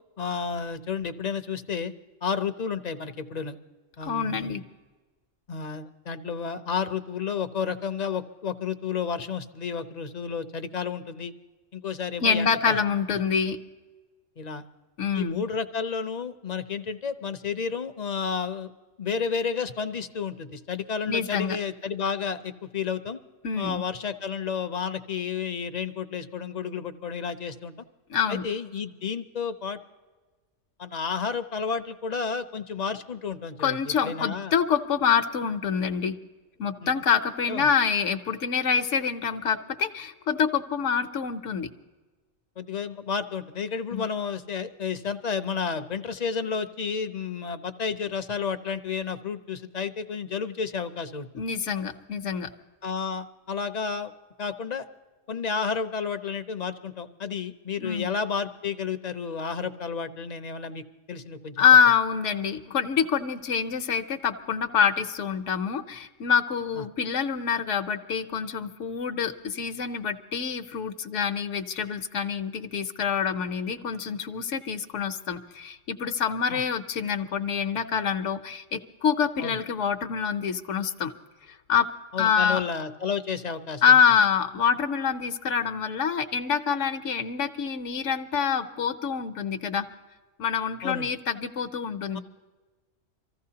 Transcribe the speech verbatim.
ఆహ్, చూడండి ఎప్పుడైనా చూస్తే ఆరు ఋతువులుంటాయి మనకెప్పుడూను. హ్మ్. అవునండి. ఆహ్, దాంట్లో ఆరు ఋతువుల్లో ఒక్కో రకంగా ఒక్ ఒక ఋతువులో వర్షం వస్తుంది. ఒక ఋతువులో చలికాలం ఉంటుంది. ఇంకోసారేమో ఎండాకాలం. ఎండాకాలం ఉంటుంది. ఇలా ఈ హ్మ్. మూడు రకాల్లోనూ మనకేంటంటే మన శరీరం ఆహ్, వేరే వేరేగా స్పందిస్తూ ఉంటుంది. చలికాలంలో చలిగే నిజంగా. చలి బాగా ఎక్కువ ఫీలవుతాం. హ్మ్. ఆహ్, వర్షాకాలంలో వానకి రెయిన్ కోట్‌లేసుకోవడం, గొడుగులు పట్టుకోవడం ఇలా చేస్తూ ఉంటాం. అవును. అయితే ఈ దీంతో పాటు మన ఆహారపు అలవాట్లు కూడా కొంచెం మార్చుకుంటూ ఉంటాం చూడండి. కొంచెం ఎప్పుడైనా కొద్దో గొప్పో మారుతూ ఉంటుందండి. మొత్తం హ్మ్. ఏమో కాకపోయినా ఎ ఎప్పుడు తినే రైసే తింటాం. కాకపోతే కొద్దో గొప్పో మారుతూ ఉంటుంది. కొద్దిగా మారుతూ ఉంటుంది. ఎందుకంటే ఇప్పుడు హ్మ్. మనం సె ఈ సంత మన వింటర్ సీజన్‌లో వచ్చి హ్మ్, బత్తాయి జ్యూ రసాలు అట్లాంటివి ఏమైనా ఫ్రూట్ జ్యూస్ తాగితే కొంచెం జలుబు చేసే అవకాశం ఉంటుంది. నిజంగా. నిజంగా. ఆహ్, అలాగా కాకుండా కొన్ని ఆహారపు అలవాట్లనేటివి మార్చుకుంటాం. అది మీరు హ్మ్. ఎలా మార్పు చేయగలుగుతారు ఆహారపు అలవాట్లని నేనేమన్నా మీకు తెలిసినవి కొంచెం ఆ! చెప్పండి? ఉందండి. కొన్ని కొన్ని చేంజెస్ అయితే తప్పకుండా పాటిస్తూ ఉంటాము. మాకు ఆ! పిల్లలున్నారు గాబట్టి కొంచెం ఫుడ్ సీజన్‌ని బట్టి ఫ్రూట్స్ గానీ, వెజిటబుల్స్ కానీ ఇంటికి తీసుకురావడం అనేది కొంచెం చూసే తీసుకొనొస్తాం. ఇప్పుడు ఆ! సమ్మరే వచ్చిందనుకోండి ఎండాకాలంలో ఎక్కువగా అవును. పిల్లలకి వాటర్ మిలన్ తీసుకొనొస్తాం. అప్ అవును. ఆహ్ దానివల్ల చలవ చేసే అవకాశం ఆ! ఉంటుంది. వాటర్ మిలన్ తీసుకురావడం వల్ల ఎండాకాలానికి ఎండకి నీరంతా పోతూ ఉంటుంది కదా! మన ఒంట్లో అవునండి. నీరు తగ్గిపోతూ ఉంటుంది.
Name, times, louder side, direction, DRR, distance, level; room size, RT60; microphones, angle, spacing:
voice 1, 0.2-1.9 2.2-3.6 4.0-4.6 5.5-11.3 11.7-12.8 14.4-14.6 15.1-18.7 19.0-23.2 23.6-27.7 28.3-29.8 30.8-34.5 36.8-36.9 37.5-37.7 42.6-51.3 52.8-54.1 54.4-54.9 55.3-60.8 61.1-61.6 66.7-66.8 76.5-76.6 79.4-79.6 82.1-84.0 90.8-91.1 92.1-92.2, left 6 dB, 45° left, 10 dB, 0.6 m, -31 dB
voice 2, 4.0-4.6 12.2-13.6 15.0-15.4 21.1-21.6 23.4-23.8 28.1-28.4 33.6-36.2 36.6-41.7 43.9-44.0 51.3-52.5 57.8-58.1 61.6-81.1 81.7-81.9 82.2-82.6 83.8-89.8 90.4-92.2, left 7 dB, 75° left, 9 dB, 1.1 m, -26 dB
24.5 x 15.0 x 2.8 m, 1.3 s
omnidirectional pair, 1.3 m